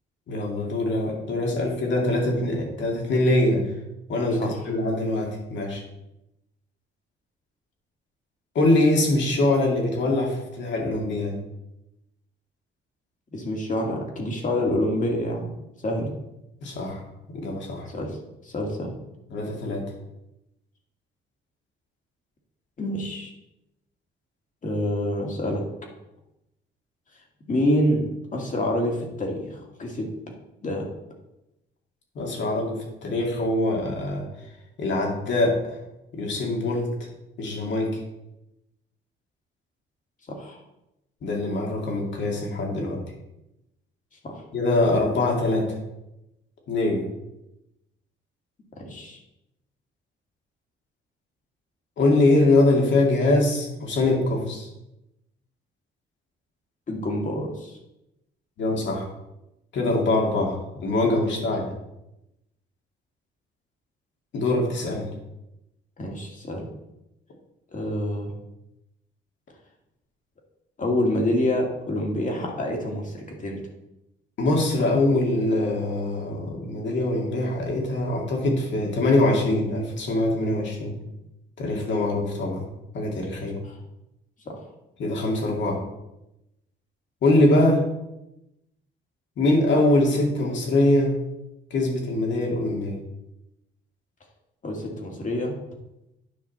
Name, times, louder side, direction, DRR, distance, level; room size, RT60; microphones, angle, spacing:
voice 1, 0.3-3.6 4.1-5.8 8.5-11.3 16.6-17.0 17.3-17.9 19.3-19.8 32.1-34.3 34.8-35.8 36.1-36.9 37.4-38.0 41.2-43.0 44.5-45.8 46.7-47.1 52.0-54.7 58.6-59.1 59.7-61.7 64.3-65.1 74.4-80.9 81.6-82.7 82.9-83.6 85.0-85.8 87.2-87.8 89.4-91.1 91.7-93.0, left 2 dB, 65° left, 0 dB, 2.5 m, -23 dB
voice 2, 13.3-15.6 15.8-16.1 17.9-18.1 18.4-19.0 22.8-23.3 24.6-25.6 27.5-30.1 30.6-30.9 40.3-40.6 44.2-44.4 48.8-49.2 56.9-57.8 66.0-66.7 67.7-68.3 70.8-73.6 84.5-84.6 94.6-95.5, left 1 dB, 40° left, 0 dB, 2.2 m, -27 dB
9.6 x 5.5 x 4.3 m, 0.90 s
cardioid pair, 90°, 20 cm